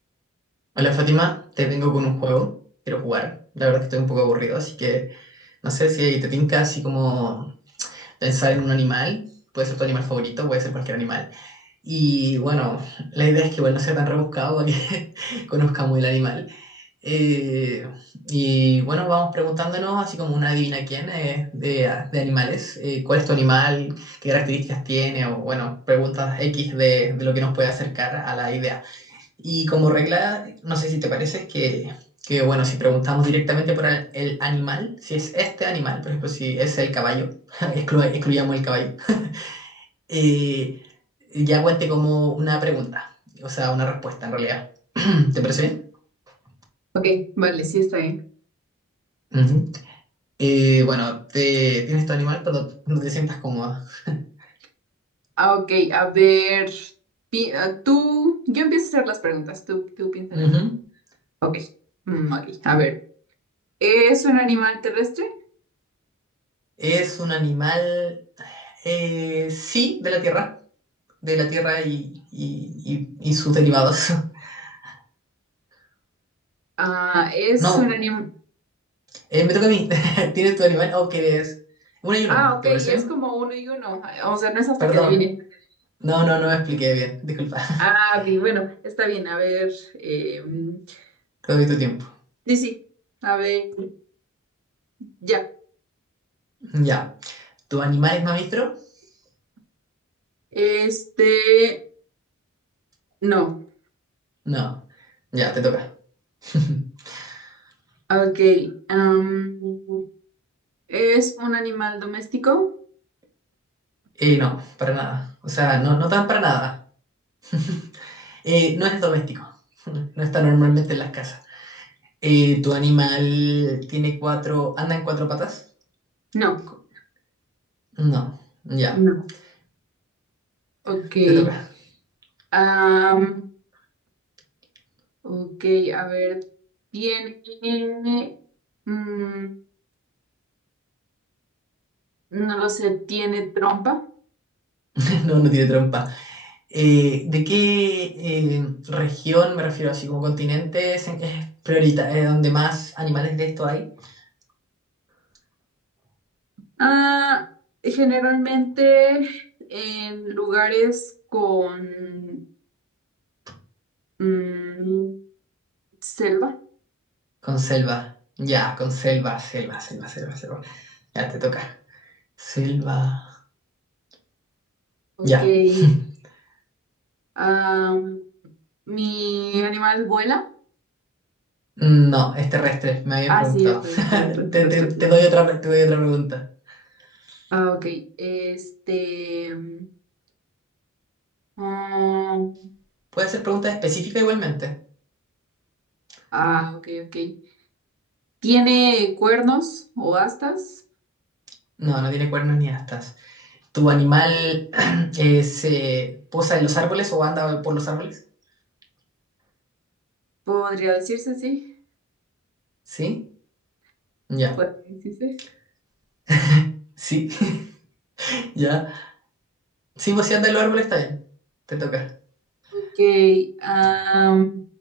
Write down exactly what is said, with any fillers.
Hola Fátima, te vengo con un juego, quiero jugar. La verdad es que estoy un poco aburrido, así que no sé si te tinca así como pensar en un animal, puede ser tu animal favorito, puede ser cualquier animal. Y bueno, la idea es que igual no sea tan rebuscado para que conozcamos el animal. Eh, y bueno, vamos preguntándonos así como una adivina quién eh, de, de animales. Eh, ¿cuál es tu animal? ¿Qué características tiene? O bueno, preguntas X de, de lo que nos puede acercar a la idea. Y como regla, no sé si te parece que, que, bueno, si preguntamos directamente por el, el animal, si es este animal, por ejemplo, si es el caballo, exclu- excluyamos el caballo, eh, ya cuente como una pregunta, o sea, una respuesta en realidad. ¿Te parece bien? Ok, vale, sí está bien. Ujú. Eh, bueno, te, tienes tu animal cuando, cuando te sientas cómoda. Ah, ok, a ver, pi- ah, tú, yo empiezo a hacer las preguntas, tú, tú piensas en una. Ujú. Ok, mm, ok, a ver, ¿es un animal terrestre? Es un animal, eh, sí, de la tierra, de la tierra y, y, y, y sus derivados. Ah, es un No, animal, Eh, me toca a mí. ¿Tienes tu animal? ¿O quieres? Uno y ah, uno, ok, ¿te es parece? como uno y uno, o sea, no es hasta que Perdón. adivine. No, no, no me expliqué bien. Disculpa. Ah, ok, bueno, está bien, a ver, eh, Te doy tu tiempo. sí, sí, a ver, ya, Ya. ¿Tu animal es mamífero? este, no, No. Ya, te toca. ok, am, ¿es un animal doméstico? Y no, para nada. O sea, no, no tan para nada. Eh, no es doméstico. No está normalmente en las casas. Eh, ¿tu animal tiene cuatro, anda en cuatro patas? No, No. Ya, no. Ok. te toca. am, ok, a ver. Tiene. mm, no lo sé, ¿tiene trompa? No, no tiene trompa. Eh, ¿de qué eh, región me refiero? Así como continente es, es priorita, es donde más animales de esto hay. Ah, generalmente en lugares con mm, selva. Con selva. Ya, con selva, selva, selva, selva, selva. Ya te toca. Selva. Ok. Ya. am, mi animal vuela. No, es terrestre, me habías Ah, sí, es preguntado. terrestre, es Te, te- terrestre, te doy terrestre. otra, te doy otra pregunta. Ah, ok. Este. mm, Puede ser pregunta específica igualmente. ah, ok, ok. ¿Tiene cuernos o astas? No, no tiene cuernos ni astas. ¿Tu animal eh, se posa en los árboles o anda por los árboles? Podría decirse, sí. ¿Sí? Ya. Podría decirse. Sí. Ya. Sí, pues si anda en los árboles está bien. Te toca. Ok.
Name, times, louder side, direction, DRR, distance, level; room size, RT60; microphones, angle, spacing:
voice 1, 0.8-2.5 2.9-5.2 5.6-7.5 7.8-9.2 9.5-11.6 11.8-17.9 18.3-31.9 32.2-39.8 40.1-40.7 41.3-43.1 43.4-44.6 45.0-45.7 49.3-49.9 50.4-54.2 60.3-60.7 66.8-68.1 68.4-70.5 71.2-72.1 72.3-75.0 77.6-77.8 79.3-81.5 82.0-83.0 84.8-85.1 86.0-87.8 91.5-92.1 96.6-97.5 97.7-98.7 104.5-104.7 105.3-105.9 106.4-107.5 114.2-116.7 117.4-119.5 119.9-121.9 122.2-125.6 128.0-128.3 128.6-129.0 131.3-131.6 145.0-153.8 167.4-168.1 168.4-170.8 171.1-171.7 172.4-173.3 175.2-175.5 175.7-176.0 181.8-186.4 187.3-187.4 193.2-194.7 201.8-203.3 203.7-208.1 212.9-213.2 214.3-214.6 216.3-216.7 217.0-217.6 218.2-219.1 220.0-221.2 221.7-222.1, right 1 dB, 20° right, 2 dB, 0.8 m, -21 dB
voice 2, 46.9-48.2 55.4-56.9 57.3-60.4 61.4-61.7 62.1-63.0 63.8-65.3 76.8-78.3 82.3-85.3 87.8-91.0 92.5-92.8 93.2-93.9 95.2-95.4 100.5-101.8 103.2-103.5 108.1-110.0 110.9-112.7 126.3-126.6 128.9-129.2 130.9-131.5 132.5-133.5 135.2-136.4 136.9-138.3 138.9-139.5 142.3-144.0 156.8-157.4 157.8-159.4 159.7-161.0 161.3-162.4 164.2-165.1 166.0-166.5 175.2-175.9 177.4-178.2 178.9-180.4 183.3-184.3 184.6-185.2 187.5-188.6 188.9-189.9 191.6-192.5 196.3-197.3 198.4-200.6 210.5-211.6 214.6-215.3 222.7-224.6, right 4 dB, 90° right, 8 dB, 0.7 m, -20 dB
5.6 x 3.7 x 2.2 m, 0.43 s
head